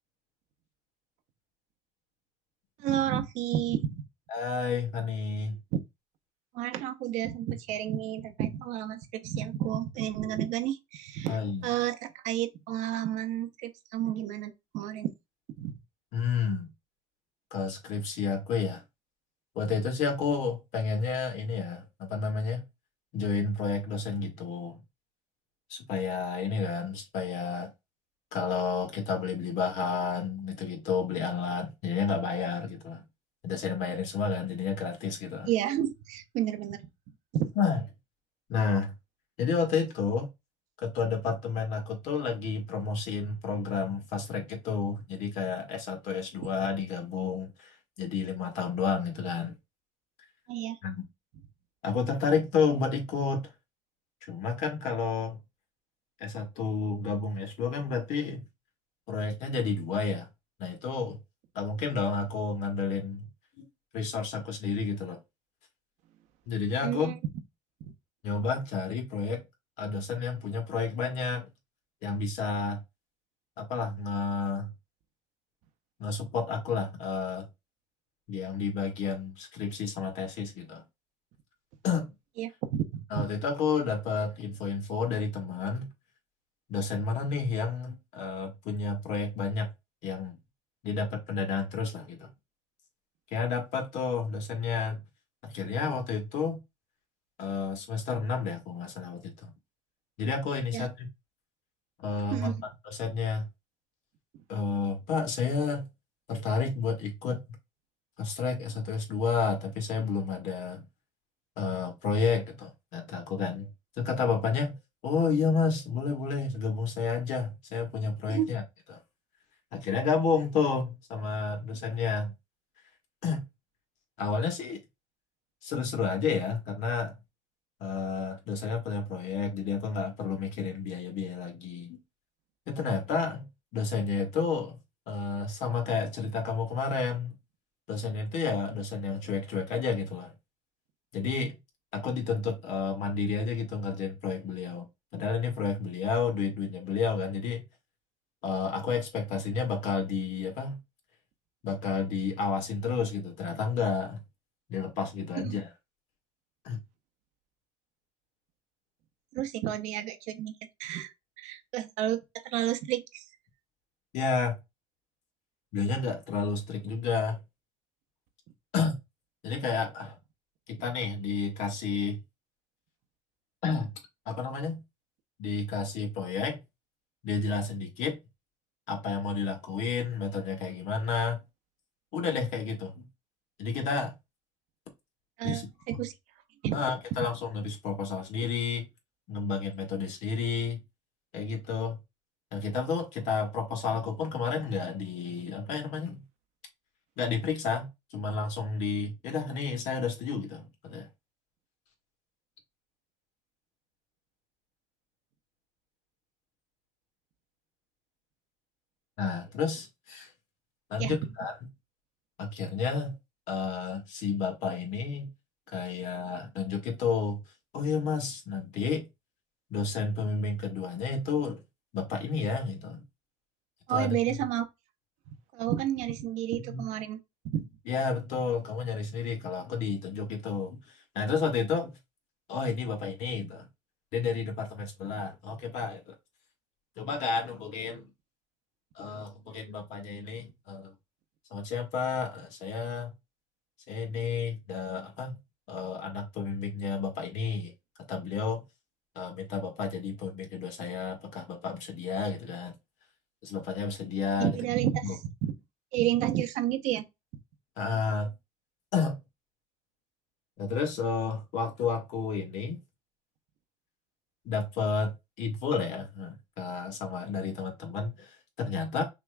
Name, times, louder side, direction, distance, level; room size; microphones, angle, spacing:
voice 1, 2.8-4.0 5.7-5.8 6.5-11.4 11.6-15.1 15.6-15.7 35.5-36.9 37.3-37.5 50.5-50.8 66.8-67.2 82.4-83.2 100.7-100.9 102.3-102.5 118.3-118.5 155.4-155.6 159.3-163.2 185.4-186.1 186.6-186.8 187.1-187.2 211.0-211.2 223.9-224.6 225.5-227.2 227.4-227.7 239.5-239.7 254.4-255.5 255.9-257.0, right 11 dB, 85° right, 0.8 m, -31 dB
voice 2, 4.3-5.6 11.3-11.7 16.1-16.7 17.5-18.8 19.6-22.6 23.1-24.8 25.7-27.7 28.3-33.0 33.4-35.5 37.6-37.8 38.5-38.9 39.4-40.3 40.8-49.6 50.8-51.1 51.8-53.5 54.3-55.4 56.2-58.4 59.1-60.3 60.6-61.2 61.6-63.2 63.9-65.2 66.5-67.1 68.2-69.4 69.8-71.5 72.0-72.8 73.6-74.7 76.0-77.5 78.3-80.8 81.8-82.1 83.1-85.9 86.7-89.7 90.0-90.4 90.8-92.3 93.3-95.0 95.4-96.6 97.4-99.5 100.2-101.1 102.0-102.6 102.8-103.5 104.5-105.9 106.3-107.6 108.2-110.8 111.6-113.7 114.0-114.7 115.0-118.6 118.9-119.0 119.7-122.3 123.2-123.4 124.2-124.8 125.6-127.1 127.8-132.0 132.7-134.8 135.1-137.4 137.9-140.3 141.1-141.6 141.9-144.9 145.1-147.6 148.4-150.8 151.6-154.2 154.7-155.7 156.6-156.8 164.1-164.6 165.7-167.4 168.7-168.9 169.4-170.2 170.7-172.2 173.6-173.9 174.3-174.8 175.4-176.6 177.2-178.2 178.9-181.4 182.1-183.1 183.6-184.1 185.4-185.6 186.7-188.8 189.3-190.8 191.3-192.0 192.5-196.2 197.2-201.1 209.2-210.3 210.9-211.6 212.4-213.2 213.5-215.3 215.7-217.4 217.7-219.0 219.7-221.6 221.9-223.0 223.9-224.4 226.6-226.8 227.9-230.8 231.2-231.9 232.5-233.7 234.1-236.1 237.0-238.1 239.0-240.9 241.5-243.1 243.9-245.4 245.7-247.7 248.1-248.6 249.2-252.7 253.4-254.6 255.0-255.2 257.8-258.3 258.9-259.2 260.6-262.8 264.5-269.0, left 5 dB, 80° left, 1.8 m, -31 dB
6.0 x 3.0 x 2.3 m
cardioid pair, 115°, 12 cm